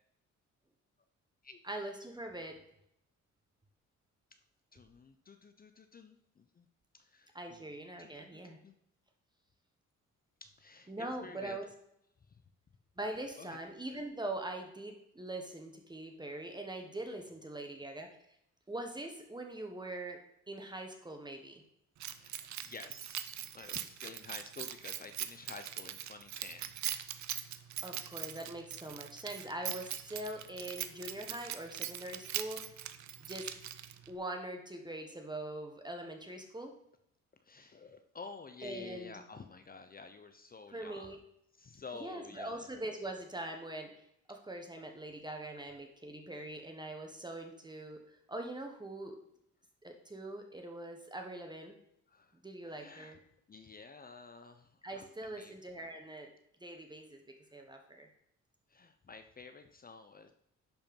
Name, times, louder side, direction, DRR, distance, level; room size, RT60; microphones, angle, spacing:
voice 1, 1.6-2.6 7.3-8.6 10.9-11.7 13.0-18.2 18.7-20.2 20.5-21.6 27.8-32.7 33.2-33.5 34.1-36.7 38.6-39.1 40.7-41.2 41.9-49.2 49.8-51.8 52.4-53.2 54.8-56.3 56.6-58.1, right 1 dB, 15° right, 3 dB, 1.3 m, -43 dB
voice 2, 4.7-6.7 6.9-7.6 8.0-8.8 10.4-11.6 12.3-12.4 13.4-13.6 22.1-26.7 37.4-41.2 41.6-42.7 52.1-52.4 52.7-53.2 53.5-55.6 58.7-60.3, left 4 dB, 30° left, 9 dB, 0.7 m, -51 dB
Keys jangling, 22.0-34.1, right 11 dB, 65° right, 0.7 m, -41 dB
10.5 x 4.5 x 5.3 m, 0.77 s
cardioid pair, 90°, 30 cm